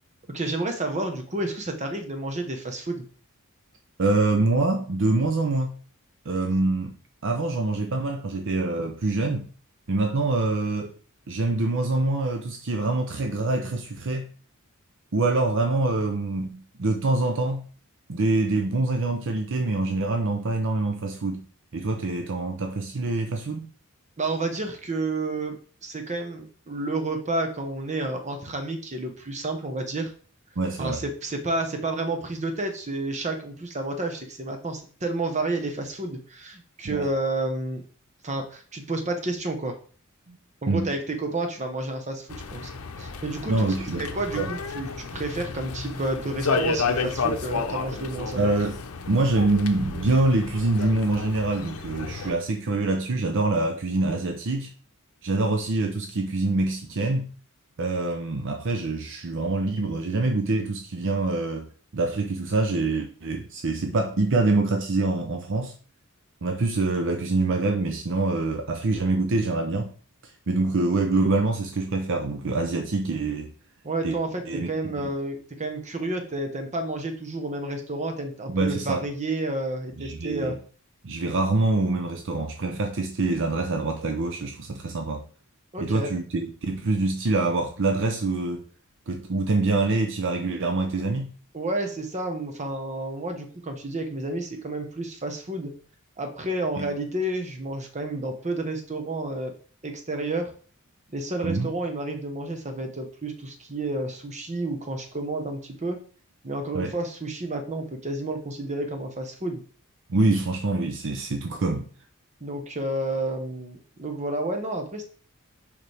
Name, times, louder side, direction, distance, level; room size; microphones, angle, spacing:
voice 1, 0.3-3.0 24.2-30.1 30.8-37.8 38.2-39.8 40.6-42.7 43.0-48.5 73.8-80.6 85.7-86.1 91.5-95.7 96.2-99.5 99.8-100.5 101.1-106.0 106.4-109.6 112.4-115.0, right 2 dB, 35° right, 1.2 m, -30 dB
voice 2, 4.0-5.8 6.2-6.9 7.2-9.5 9.9-10.9 11.3-14.3 15.1-17.7 18.1-21.4 21.7-23.7 30.6-31.0 36.8-37.1 40.3-40.4 40.7-40.9 43.5-44.1 44.4-44.5 48.4-48.8 49.1-54.7 55.2-57.3 57.8-61.7 61.9-65.7 66.4-69.9 70.5-73.5 74.0-74.2 74.5-74.7 78.5-79.0 80.0-80.5 81.0-85.2 85.8-88.6 89.1-91.3 96.8-96.9 101.4-101.7 106.7-106.9 110.1-111.9, right 2 dB, 60° right, 0.7 m, -25 dB
sound 1, 42.3-52.3, left 4 dB, 75° left, 0.7 m, -31 dB
6.7 x 5.2 x 3.4 m
head